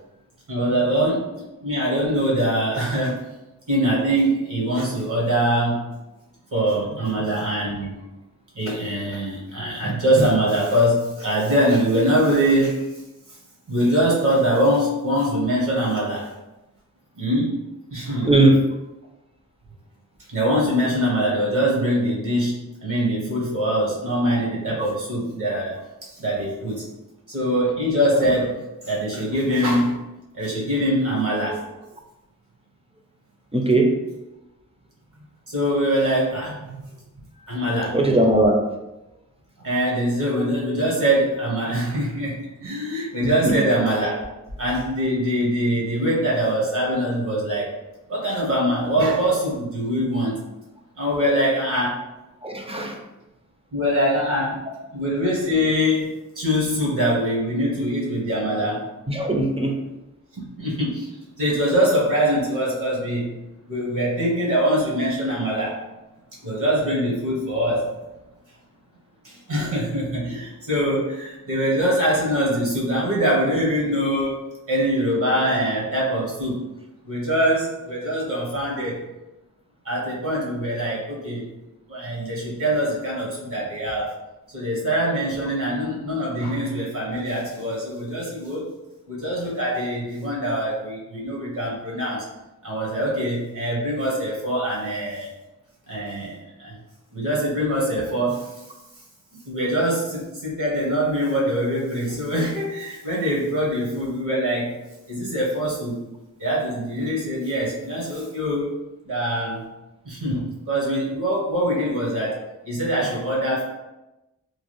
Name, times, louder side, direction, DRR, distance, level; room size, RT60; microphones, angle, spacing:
voice 1, 0.5-3.2 3.7-5.9 6.5-7.9 8.5-12.8 13.7-16.3 17.1-17.5 17.9-18.3 20.3-25.8 26.1-26.9 27.3-28.6 28.8-30.0 30.3-31.7 35.5-36.9 37.5-38.0 39.6-44.3 44.6-47.8 48.1-50.4 51.0-52.0 53.7-54.6 54.9-58.9 60.3-63.4 63.7-65.9 66.4-67.9 69.2-74.4 74.7-76.6 77.0-79.1 79.8-81.5 81.9-84.2 84.5-88.7 89.1-92.3 92.6-95.3 95.9-96.8 97.1-98.5 99.5-104.8 105.1-106.1 106.4-108.7 109.1-109.7 110.0-113.6, equal, 65° right, -4 dB, 1.0 m, -23 dB
voice 2, 18.2-18.6 33.5-33.9 37.9-38.6 43.2-43.6 52.4-53.0 59.1-59.8, right 2 dB, 20° right, 1 dB, 0.5 m, -19 dB
3.1 x 2.3 x 3.0 m, 0.98 s
wide cardioid pair, 55°, 33 cm